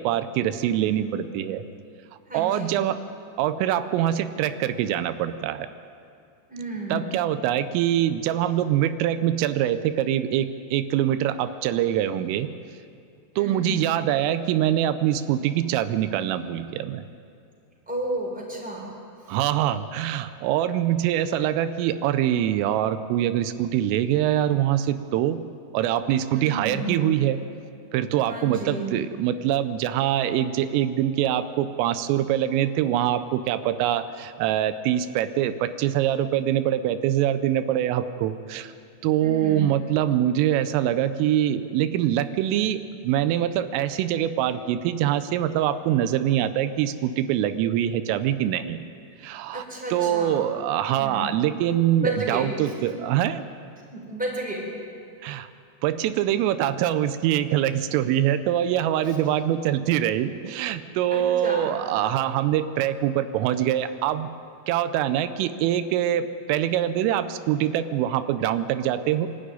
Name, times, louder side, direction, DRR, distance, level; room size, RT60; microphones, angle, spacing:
voice 1, 0.0-1.6 2.3-3.0 3.4-5.7 6.9-12.5 13.4-17.0 19.3-25.4 25.7-27.4 27.9-38.7 39.0-48.8 49.2-49.7 49.9-53.4 55.2-55.5 55.8-64.3 64.7-69.3, right 11 dB, 85° right, 11 dB, 3.3 m, -24 dB
voice 2, 2.3-2.8 6.5-7.2 13.3-13.7 17.9-18.9 19.2-19.4 26.3-27.1 28.3-28.9 39.2-39.7 49.5-50.5 50.9-51.4 52.0-53.0 53.9-54.7 59.0-59.2 61.1-61.7, right 1 dB, ahead, -3 dB, 3.6 m, -32 dB
24.0 x 12.5 x 9.6 m, 2.4 s
omnidirectional pair, 5.7 m